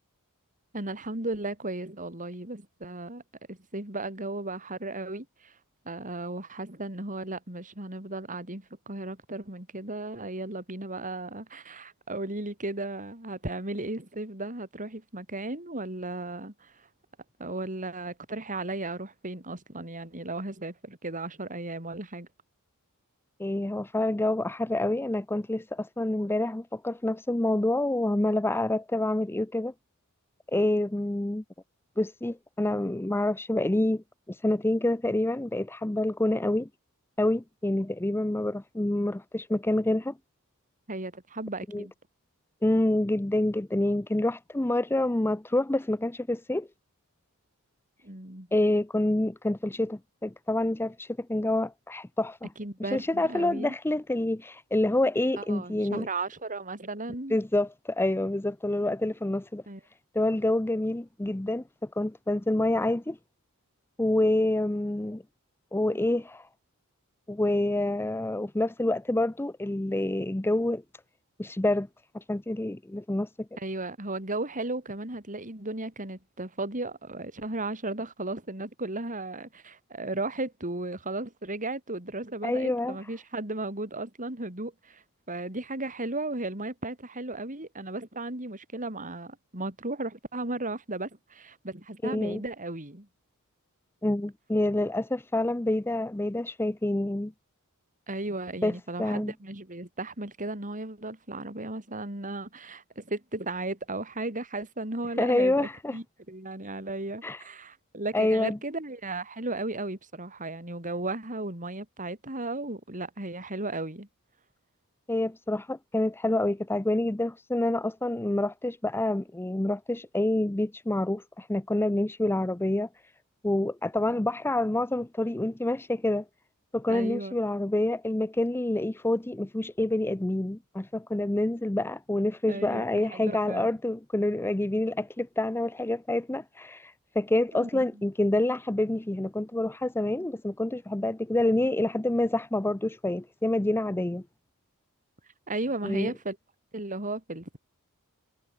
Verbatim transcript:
انا الحمد لله كويسه والله، بس آه، الصيف بقى الجو بقى حر قوي. آه، وحاسه ان هو لا، مش هنفضل قاعدين في القاهره اكتر من كده. يلا بينا بقى. قوليلي كده، هتعملي ايه الصيف ده؟ هتروحي في مكان ولا ولا اقترحي عليا اروح فين اصلا؟ يعني لو هسافر كده عشر ايام ولا حاجه. ايه هو فعلا الجو بقى حر قوي. انا كنت لسه اصلا امبارح بفكر في نفس الموضوع وعماله بقى ارتب اعمل ايه وكده. إيه م، بصي انا معرفش بقالي سنتين كده تقريبا بقيت حابه الجونه قوي قوي، يعني تقريبا ما بروح ما روحتش مكان غيرها. هي تتحب اكيد. امم جدا جدا، يعني يمكن رحت مره مطروح بس ما كانش في الصيف. مم. إيه كن كان في الشتاء. طبعا انت عارفه الشتاء كان جو تحفه. اكيد مش الشتاء، برد عارفه اللي هو قوي. دخلة ال- اللي هو ايه انت اه، شهر يعني. عشرة مثلا. بالظبط، ايوه بالظبط، اللي هو الوقت اللي في النص ده. أيوة. ده هو الجو جميل جدا، فكنت بنزل ميه عادي و وايه و... وفي نفس الوقت برضو الجو مش برد، عارفه انت اللي في النص كده. ايوه، هو الجو حلو، وكمان هتلاقي الدنيا كانت فاضية. شهر عشرة ده خلاص الناس كلها راحت وخلاص رجعت والدراسة بدأت، ايوه فما فيش حد موجود اصلا، هدوء. فدي حاجة حلوة، وهي المية بتاعتها حلوة قوي. انا بس عندي مشكلة مع مطروح، رحتها مرة واحدة بس. بس حاساها ايه. بعيدة قوي. أمم. هي للاسف فعلا بعيده بعيده شويتين يعني. ايوه يعني، بس فلو حد مش بيستحمل كده ان هو يفضل في العربية مثلا ست ساعات او حاجة، حاسة ان هو لا، ايوه هيبقى كتير يعني عليا. لكن غير ايوه. كده هي حلوة قوي قوي بصراحة يعني، وجوها والمية بتاعتها و... لا، هي حلوة قوي. هي بصراحة كانت حلوة قوي، كانت عجباني جدا، خصوصا ان انا اصلا ما رحتش بقى، يعني ما رحتش اي بيتش معروف. احنا كنا بنمشي بالعربية، وطبعا البحر على معظم الطريق وانتي ماشية كده. فكنا بنمشي ايوه. بالعربية، المكان اللي نلاقيه فاضي ما فيهوش اي بني ادمين، عارفة كنا بننزل بقى ونفرش بقى ايوه، اي حلو حاجة على قوي. الارض، وكنا بنبقى جايبين الاكل بتاعنا والحاجة بتاعتنا. فكانت اصلا يمكن ده اللي حببني فيها. انا كنت بروحها زمان بس ما كنتش بحبها قد كده، لان هي الى حد ما زحمة برضو شوية، تحسيها مدينة عادية. ايوه، ما هي في الوقت اللي هو في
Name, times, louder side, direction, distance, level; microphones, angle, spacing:
voice 1, 0.7-3.2 3.5-5.5 5.8-16.7 17.4-22.3 40.9-41.9 48.0-48.5 52.6-53.7 55.4-57.4 59.7-59.8 73.6-85.0 85.3-93.1 98.1-114.1 126.9-127.4 132.5-133.7 137.5-137.7 145.5-146.4 146.7-147.6, right 2 dB, 35° right, 4.8 m, -35 dB
voice 2, 23.4-29.7 30.5-31.4 32.0-36.7 37.2-40.1 41.7-41.9 42.6-46.7 48.5-52.5 52.8-56.1 57.3-59.6 60.1-63.2 64.0-65.2 65.7-66.5 67.3-70.8 71.4-71.9 72.1-73.5 82.4-83.0 92.0-92.4 94.0-97.3 98.6-98.7 99.0-99.3 105.2-106.0 107.2-107.4 108.1-108.6 115.1-122.9 123.4-126.2 126.7-144.2 145.8-146.1, left 1 dB, 10° left, 0.5 m, -27 dB
head